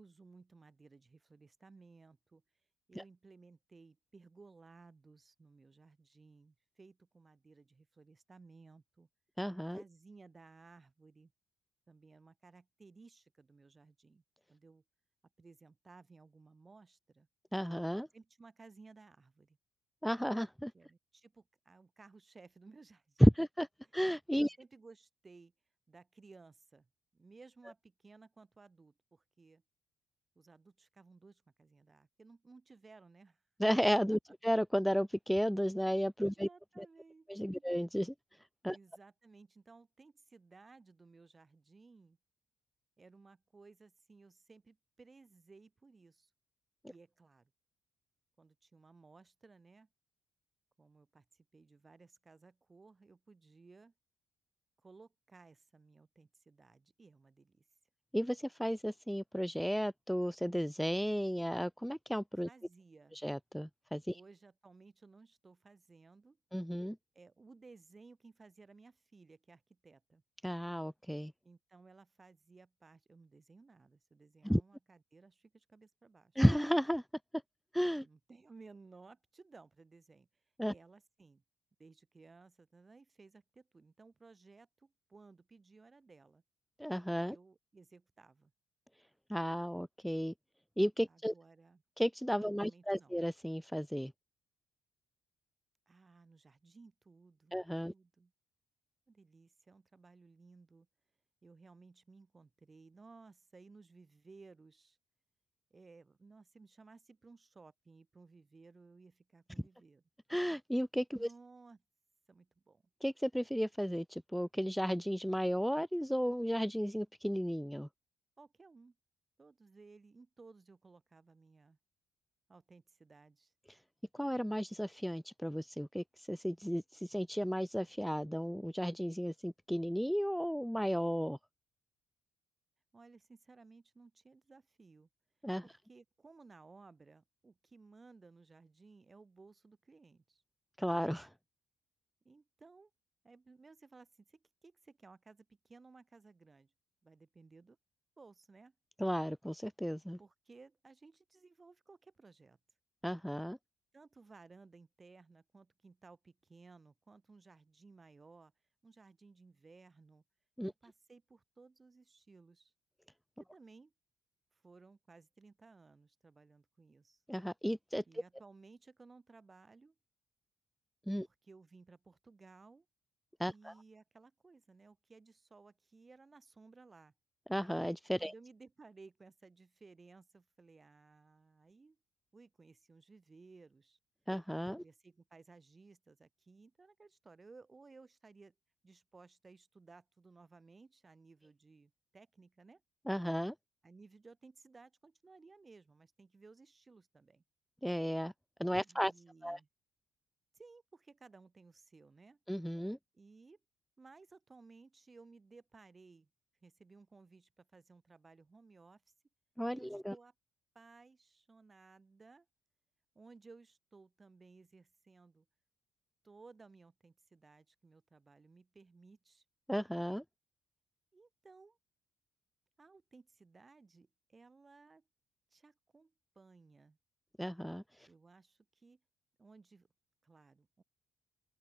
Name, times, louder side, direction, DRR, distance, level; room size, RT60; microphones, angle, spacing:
voice 1, 0.0-2.4 2.9-9.1 9.7-11.3 11.9-14.2 14.5-14.8 15.4-17.3 18.1-19.6 20.7-23.2 24.4-25.5 25.9-29.6 30.4-33.4 34.1-34.2 36.2-37.7 38.7-42.2 43.0-46.3 46.9-47.5 48.4-49.9 50.8-53.9 54.8-57.7 62.5-63.2 64.1-66.4 67.1-70.2 71.4-76.4 78.0-80.3 80.7-81.4 81.8-86.4 87.3-88.5 91.1-91.8 92.4-93.1 95.9-98.3 99.1-100.9 101.4-105.0 105.7-110.0 111.2-111.8 112.3-112.8 118.4-119.0 119.4-121.8 122.5-123.5 132.9-135.1 135.6-140.4 142.2-142.9 143.2-146.7 147.0-147.8 148.2-148.7 150.2-152.6 153.9-158.5 158.8-160.2 160.6-162.7 163.4-163.9 164.5-167.2 168.1-170.0 171.2-172.9 173.5-177.1 178.2-182.0 182.3-184.0 184.7-188.5 188.8-192.8 193.8-197.4 198.8-199.7 200.5-202.4 203.1-203.6 204.0-206.3 206.6-209.0 209.7-210.3 210.7-212.5 213.2-215.5 216.2-219.4 221.1-221.8 222.8-225.0 225.5-227.0 228.1-229.0 229.4-229.9 230.2-230.8, right 4 dB, 30° right, 5.4 m, -59 dB
voice 2, 9.4-9.8 17.5-18.1 20.0-20.7 23.2-23.7 23.9-24.6 33.6-36.5 36.8-36.9 37.3-38.1 38.6-38.8 58.1-62.5 63.1-64.2 66.5-67.0 70.4-71.3 74.4-74.6 76.4-77.0 77.3-77.4 77.7-78.1 80.6-80.7 86.8-87.4 89.3-90.3 90.8-91.3 92.0-94.1 97.5-97.9 110.3-111.3 113.0-117.9 123.7-123.8 124.1-131.4 135.4-135.6 140.8-141.3 149.0-150.2 153.0-153.6 160.6-160.7 167.3-168.0 171.1-171.3 173.4-173.7 177.5-178.3 184.3-184.8 193.1-193.5 197.8-198.3 198.6-199.1 199.4-199.6 202.5-203.0 209.6-210.2 219.7-220.2 227.4-228.1, equal, ahead, 0.5 m, -33 dB
open air
supercardioid pair, 60°, 0 cm